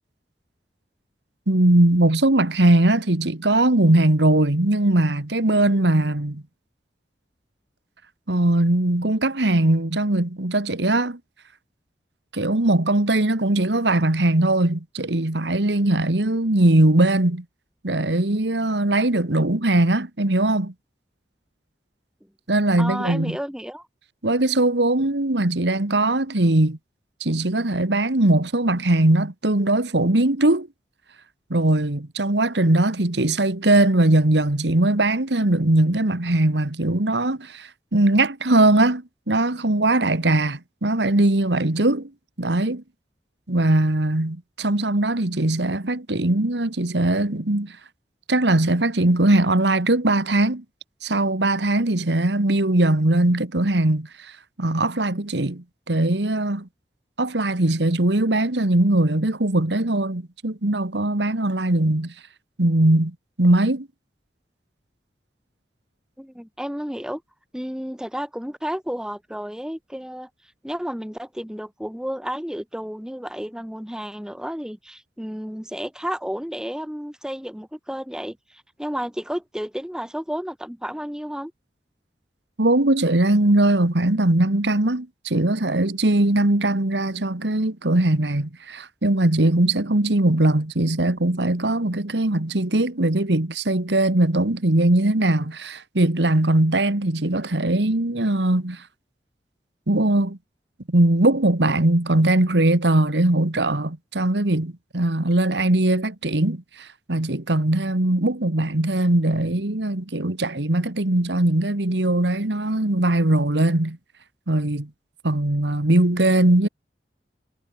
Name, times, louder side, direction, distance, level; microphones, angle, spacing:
voice 1, 1.5-6.4 8.3-11.2 12.3-17.4 17.8-20.7 22.5-23.4 24.2-26.8 27.2-30.7 31.5-42.1 42.4-42.8 43.5-47.8 48.3-50.6 51.0-54.3 54.6-56.7 57.2-62.1 62.6-63.9 82.6-98.8 99.9-100.4 100.9-114.0 114.5-114.9 115.2-116.7, right 1 dB, 80° right, 1.9 m, -20 dB
voice 2, 22.8-23.9 66.2-67.2 67.5-70.3 70.6-81.5, equal, 5° right, 1.4 m, -32 dB
head